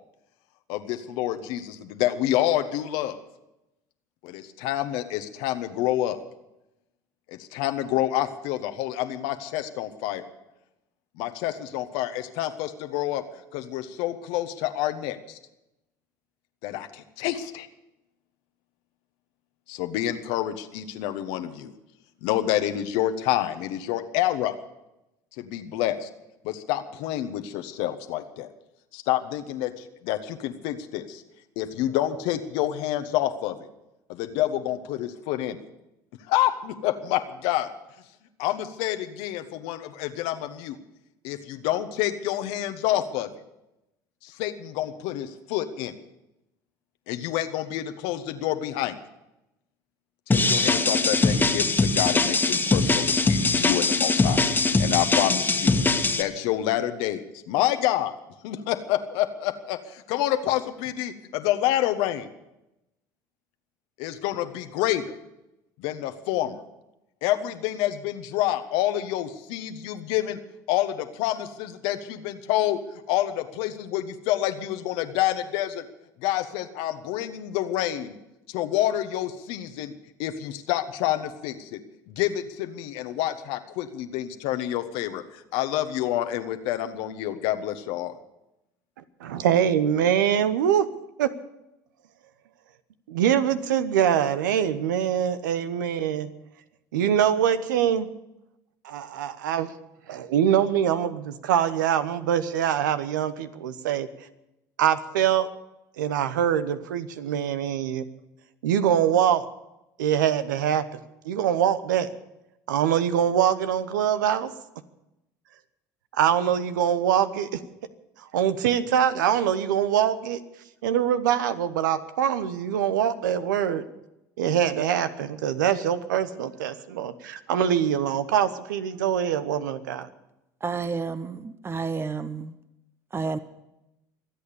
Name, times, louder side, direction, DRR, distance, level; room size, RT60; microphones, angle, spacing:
voice 1, 0.7-3.2 4.2-6.2 7.3-10.2 11.2-13.2 13.5-15.4 16.6-17.7 19.7-21.7 22.2-24.6 25.4-26.1 26.4-28.5 28.9-31.2 31.6-33.6 34.1-35.6 36.3-37.7 38.4-40.8 41.2-43.3 44.2-46.0 47.1-49.0 50.3-55.8 56.1-58.1 58.4-62.3 64.0-65.1 65.8-66.6 67.2-70.4 70.7-72.8 73.1-75.8 76.2-78.1 78.5-79.9 80.2-81.8 82.1-88.2, left 13 dB, 70° left, 8 dB, 1.3 m, -28 dB
sound 1, 50.3-56.2, left 3 dB, 20° left, 1.7 m, -22 dB
voice 2, 89.2-90.9 91.2-91.3 93.1-96.3 96.9-98.1 98.8-99.7 100.1-104.1 104.8-105.5 106.0-108.0 108.6-109.4 110.0-110.8 111.2-112.1 112.7-114.5 116.2-117.6 118.3-120.4 120.8-123.8 124.4-130.1, right 9 dB, 85° right, 12 dB, 1.0 m, -23 dB
voice 3, 130.6-132.5 133.1-133.4, right 4 dB, 25° right, 13 dB, 1.0 m, -30 dB
24.5 x 8.5 x 6.9 m, 0.90 s
hypercardioid pair, 70°, 10 cm